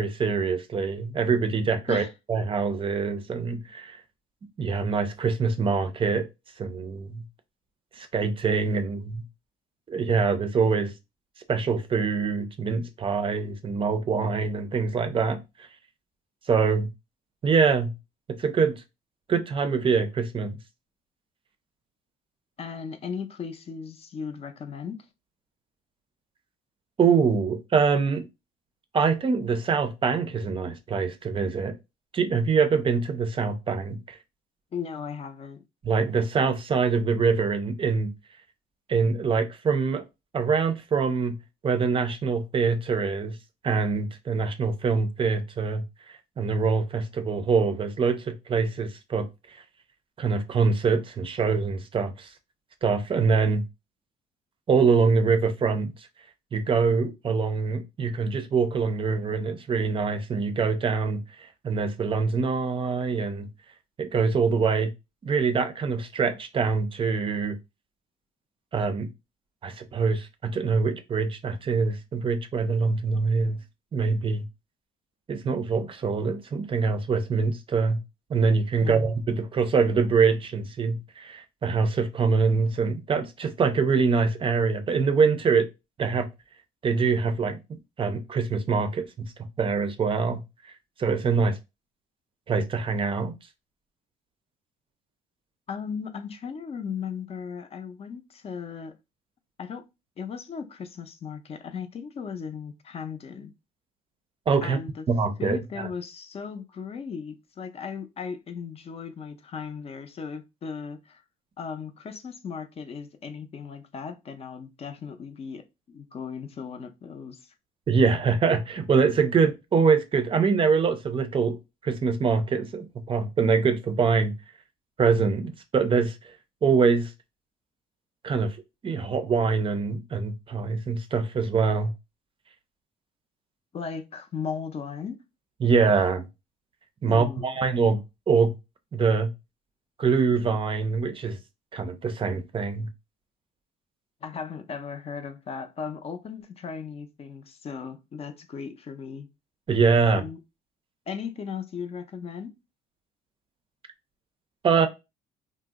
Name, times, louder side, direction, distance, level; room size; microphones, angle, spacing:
voice 1, 0.0-4.0 4.6-6.3 6.6-7.2 8.0-9.2 9.9-10.9 11.5-15.7 16.5-16.9 17.4-17.9 18.4-18.8 19.3-20.6 27.0-28.2 28.9-31.7 32.1-34.2 35.8-38.1 38.9-40.0 40.3-41.4 41.6-43.4 43.6-45.8 46.4-49.3 50.2-52.3 52.8-53.6 54.7-55.9 56.5-63.5 64.0-64.9 65.2-67.6 68.7-69.1 69.6-73.6 73.9-74.5 75.3-78.0 78.3-85.7 86.0-86.3 86.8-89.3 89.6-90.4 91.0-91.6 92.5-93.3 104.5-104.8 105.1-105.9 117.9-121.6 121.8-124.3 125.0-126.3 126.6-127.1 128.2-128.6 128.8-131.9 135.6-136.2 137.0-138.6 138.9-139.3 140.0-141.4 141.7-142.9 149.7-150.2 154.6-154.9, right 5 dB, 30° right, 0.5 m, -24 dB
voice 2, 22.6-25.0 34.7-35.6 78.8-79.1 95.7-98.9 99.6-99.8 100.2-103.5 104.6-105.1 105.4-111.2 111.6-117.5 133.7-135.2 137.1-137.6 144.2-149.3 150.0-150.4 151.1-152.5, left 6 dB, 35° left, 0.5 m, -37 dB
2.7 x 2.0 x 3.5 m
cardioid pair, 110°, 17 cm